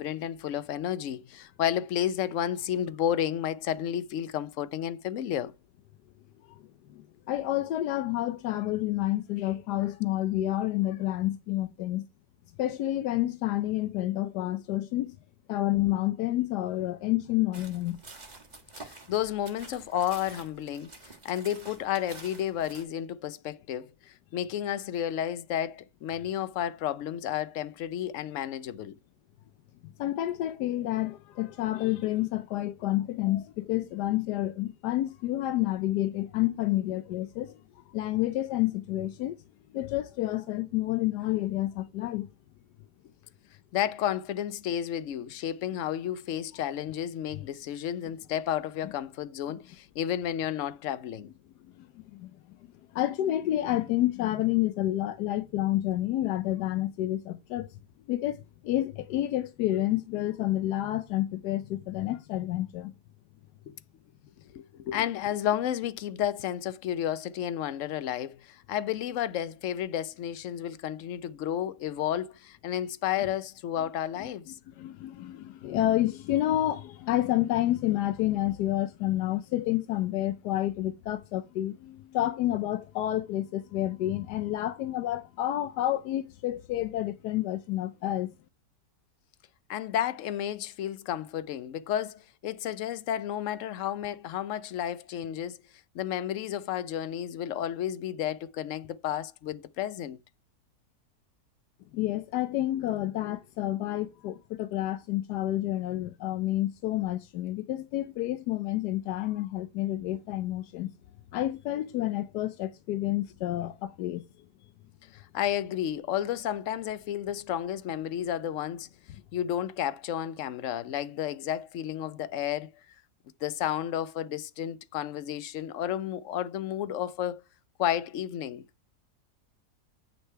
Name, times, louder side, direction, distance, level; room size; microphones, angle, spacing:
voice 1, 0.0-5.5 18.7-29.0 43.7-51.3 63.7-63.8 64.5-74.6 89.7-95.6 95.9-100.2 115.1-118.9 119.3-122.7 123.4-127.4 127.8-128.6, left 10 dB, 60° left, 0.9 m, -32 dB
voice 2, 6.9-12.0 12.6-15.2 15.5-18.0 30.0-39.4 39.7-42.3 51.8-52.3 52.9-57.8 58.1-62.9 74.8-88.3 101.9-110.9 111.3-114.2, left 14 dB, 90° left, 1.2 m, -29 dB
sound 1, 17.5-22.8, right 3 dB, 25° right, 1.7 m, -49 dB
8.5 x 6.5 x 4.5 m
omnidirectional pair, 1.7 m